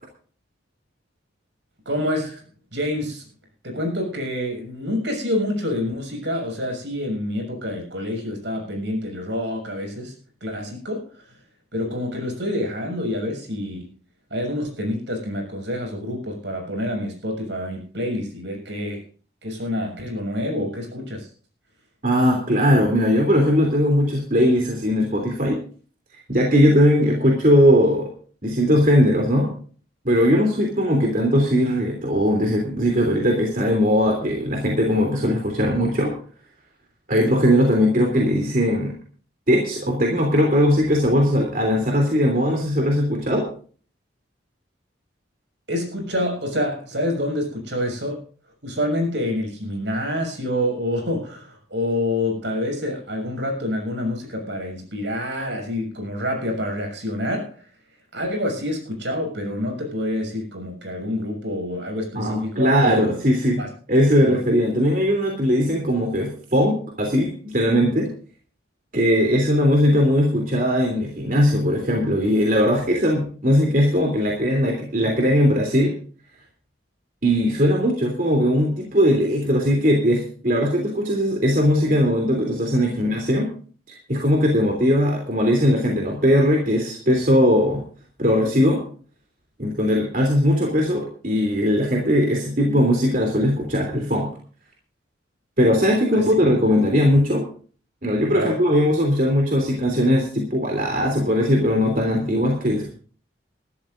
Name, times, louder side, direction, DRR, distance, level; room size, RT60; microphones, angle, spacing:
voice 1, 1.9-2.4 2.7-3.2 3.6-10.1 10.4-11.1 11.7-13.9 14.3-19.0 19.4-21.3 45.7-48.2 48.6-57.7 58.1-63.2 63.6-63.7 64.2-64.4 96.1-96.3 98.3-98.6, left 1 dB, 75° right, 2 dB, 7.0 m, -27 dB
voice 2, 22.0-25.6 26.3-28.1 28.4-29.5 30.0-36.1 37.1-38.9 39.5-43.5 62.1-63.6 63.9-68.1 68.9-75.9 77.2-83.5 83.9-87.8 88.2-88.8 89.6-94.3 95.6-97.4 98.0-102.9, equal, 45° right, 0 dB, 3.1 m, -19 dB
21.5 x 13.5 x 2.6 m, 0.42 s
head